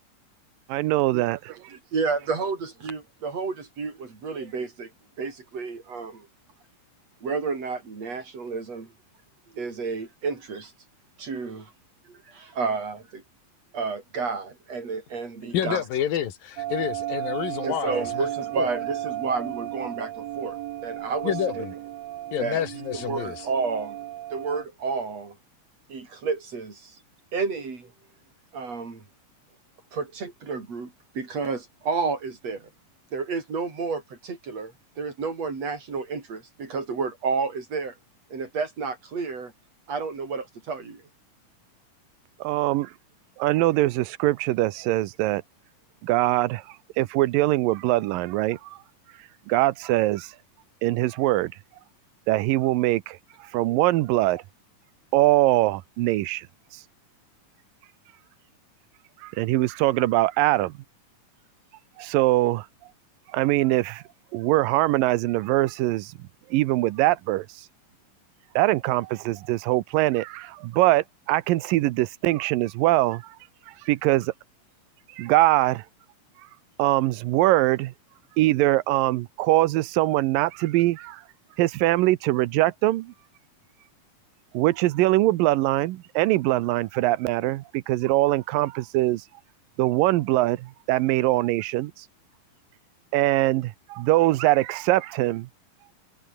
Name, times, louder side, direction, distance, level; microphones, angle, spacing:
voice 1, 0.7-1.6 42.4-42.9 43.4-45.4 46.0-48.8 49.5-50.3 50.8-51.5 52.3-54.4 55.1-56.5 59.2-60.7 62.0-62.7 63.3-64.0 64.3-66.1 66.5-67.5 68.6-73.4 73.7-74.3 75.1-75.8 76.8-77.9 78.4-81.2 81.6-83.1 84.5-89.2 89.8-92.1 93.1-95.5, right 17 dB, 85° right, 2.5 m, -22 dB
voice 2, 1.7-4.9 5.2-6.3 7.2-8.9 9.5-10.7 11.2-11.7 12.1-13.2 13.7-15.8 17.6-21.6 22.4-22.6 22.9-24.0 24.3-25.4 25.9-27.0 27.3-27.9 28.5-29.0 29.9-32.7 33.1-37.9 38.3-39.5 39.9-41.0, right 4 dB, 50° right, 6.2 m, -31 dB
voice 3, 15.5-18.3 18.6-18.7 21.2-21.7 22.3-23.5, left 10 dB, 90° left, 3.8 m, -29 dB
sound 1, 16.6-24.6, right 13 dB, 65° right, 1.8 m, -34 dB
omnidirectional pair, 3.9 m